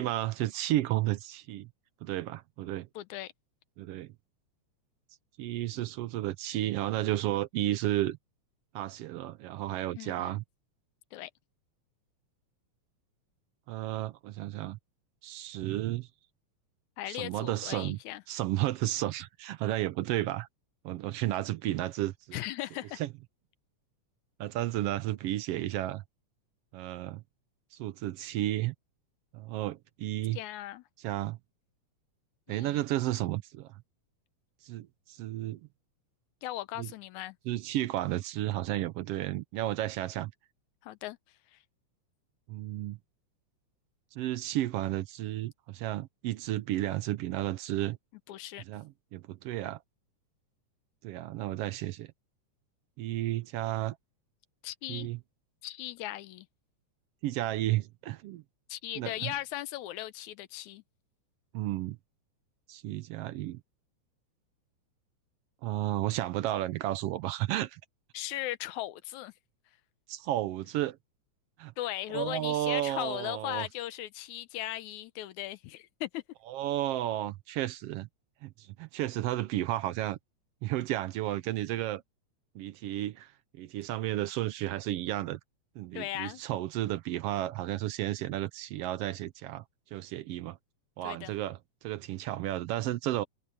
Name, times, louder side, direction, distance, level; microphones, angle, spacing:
voice 1, 0.0-1.7 2.0-2.9 3.8-4.1 5.4-8.2 8.7-10.4 13.7-14.8 15.2-16.1 17.1-18.0 18.3-20.5 20.8-22.4 23.0-23.1 24.4-26.0 26.7-27.2 27.7-28.7 29.3-30.4 31.0-31.4 32.5-33.8 34.6-35.6 36.8-36.9 37.5-40.3 42.5-43.0 44.1-48.0 48.7-49.8 51.0-52.1 53.0-54.0 54.9-55.2 57.2-58.4 58.9-59.3 61.5-62.0 62.7-63.6 65.6-67.8 70.1-71.0 71.6-71.7 72.1-73.7 76.5-78.1 78.4-80.2 80.6-82.0 82.5-83.3 83.6-85.4 85.8-89.6 89.9-90.6 91.0-93.2, right 14 dB, 80° right, 1.3 m, -32 dB
voice 2, 3.0-3.3 9.9-10.4 11.1-11.3 17.0-18.2 22.3-23.0 30.3-30.8 32.5-32.8 36.4-37.4 40.8-41.2 41.5-41.6 48.3-48.6 54.6-55.1 55.6-56.5 58.7-60.8 68.1-69.3 71.8-76.2 85.9-86.4 91.0-91.3, left 14 dB, 85° left, 2.1 m, -38 dB
omnidirectional pair, 3.4 m